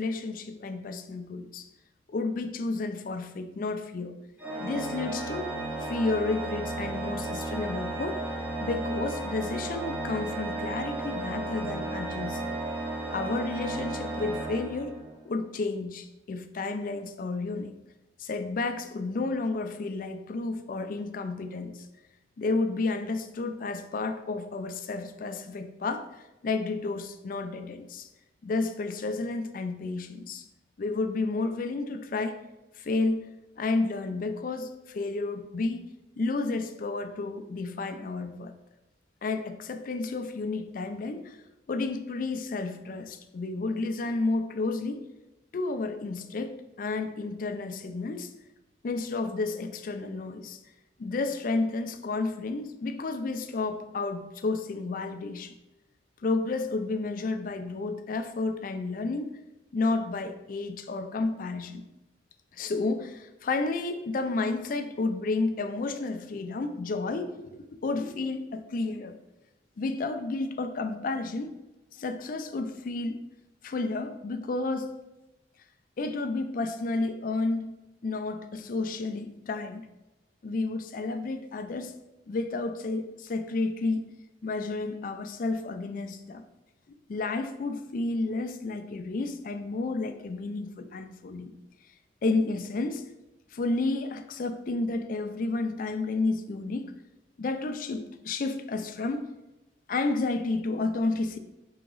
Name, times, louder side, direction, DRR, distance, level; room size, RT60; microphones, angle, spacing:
voice 1, 0.0-1.7 2.1-4.2 4.6-5.5 5.8-8.2 8.6-12.4 13.1-15.0 15.2-17.7 18.2-21.9 22.4-28.1 28.4-30.4 30.8-32.4 32.7-33.2 33.6-35.8 36.2-38.5 39.2-41.4 41.7-45.1 45.5-48.3 48.8-50.6 51.0-55.5 56.2-59.4 59.7-61.8 62.5-69.2 69.8-71.5 71.9-73.3 73.6-74.9 76.0-77.7 78.0-79.9 80.4-81.9 82.3-84.0 84.4-86.5 87.1-91.5 92.2-93.0 93.5-96.9 97.4-99.3 99.9-101.4, left 3 dB, 50° left, 8 dB, 0.4 m, -31 dB
Organ, 4.4-15.3, right 2 dB, 10° right, 0.5 m, -34 dB
4.8 x 2.8 x 3.8 m, 0.98 s
head